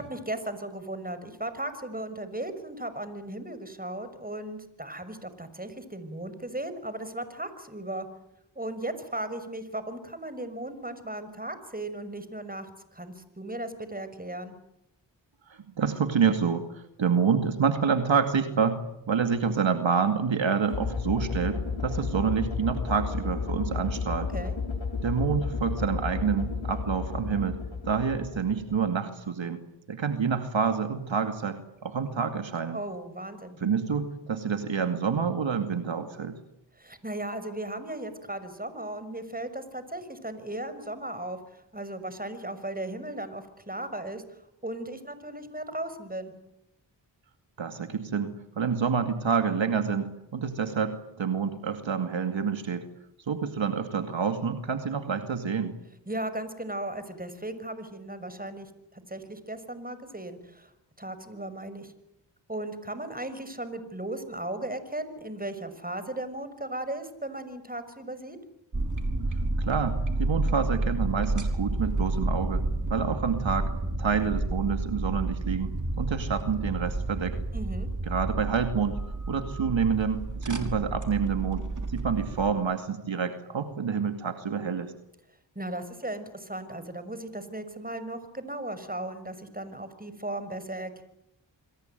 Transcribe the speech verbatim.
habe mich gestern so gewundert. Ich war tagsüber unterwegs und habe an den Himmel geschaut und da habe ich doch tatsächlich den Mond gesehen, aber das war tagsüber. Und jetzt frage ich mich, warum kann man den Mond manchmal am Tag sehen und nicht nur nachts? Kannst du mir das bitte erklären? Das funktioniert so. Der Mond ist manchmal am Tag sichtbar, weil er sich auf seiner Bahn um die Erde oft so stellt, dass das Sonnenlicht ihn auch tagsüber für uns anstrahlt. Okay. Der Mond folgt seinem eigenen Ablauf am Himmel. Daher ist er nicht nur nachts zu sehen. Er kann je nach Phase und Tageszeit auch am Tag erscheinen. Oh, Wahnsinn. Findest du, dass dir das eher im Sommer oder im Winter auffällt? Naja, also wir haben ja jetzt gerade Sommer und mir fällt das tatsächlich dann eher im Sommer auf. Also wahrscheinlich auch, weil der Himmel dann oft klarer ist und ich natürlich mehr draußen bin. Das ergibt Sinn, weil im Sommer die Tage länger sind und es deshalb der Mond öfter am hellen Himmel steht. So bist du dann öfter draußen und kannst ihn auch leichter sehen. Ja, ganz genau. Also deswegen habe ich ihn dann wahrscheinlich tatsächlich gestern mal gesehen. Tagsüber meine ich. Und kann man eigentlich schon mit bloßem Auge erkennen, in welcher Phase der Mond gerade ist, wenn man ihn tagsüber sieht? Klar, die Mondphase erkennt man meistens gut mit bloßem Auge, weil auch am Tag Teile des Mondes im Sonnenlicht liegen und der Schatten den Rest verdeckt. Mhm. Gerade bei Halbmond oder zunehmendem bzw. abnehmendem Mond sieht man die Form meistens direkt, auch wenn der Himmel tagsüber hell ist. Na, das ist ja interessant. Also da muss ich das nächste Mal noch genauer schauen, dass ich dann auch die Form besser erkenne.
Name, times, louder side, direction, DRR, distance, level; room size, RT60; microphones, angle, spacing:
voice 1, 0.0-8.1 8.6-14.6 24.3-24.6 32.7-33.6 36.8-44.2 44.6-46.3 56.1-60.7 61.0-61.9 62.5-68.4 77.5-77.9 85.6-91.0, right 1 dB, 20° right, 12 dB, 6.1 m, -36 dB
voice 2, 15.5-18.8 19.1-24.3 25.0-27.6 27.9-29.6 29.9-32.8 33.6-36.4 47.6-52.9 53.3-55.7 69.6-72.6 72.9-73.7 74.0-77.4 78.1-79.0 79.3-81.6 81.9-84.9, right 6 dB, 75° right, 7 dB, 2.4 m, -28 dB
sound 1, 20.7-28.9, left 5 dB, 80° left, 5.7 m, -32 dB
sound 2, 68.7-82.5, right 2 dB, 40° right, 5.6 m, -30 dB
27.5 x 22.0 x 9.3 m, 0.80 s
cardioid pair, 40°, 46 cm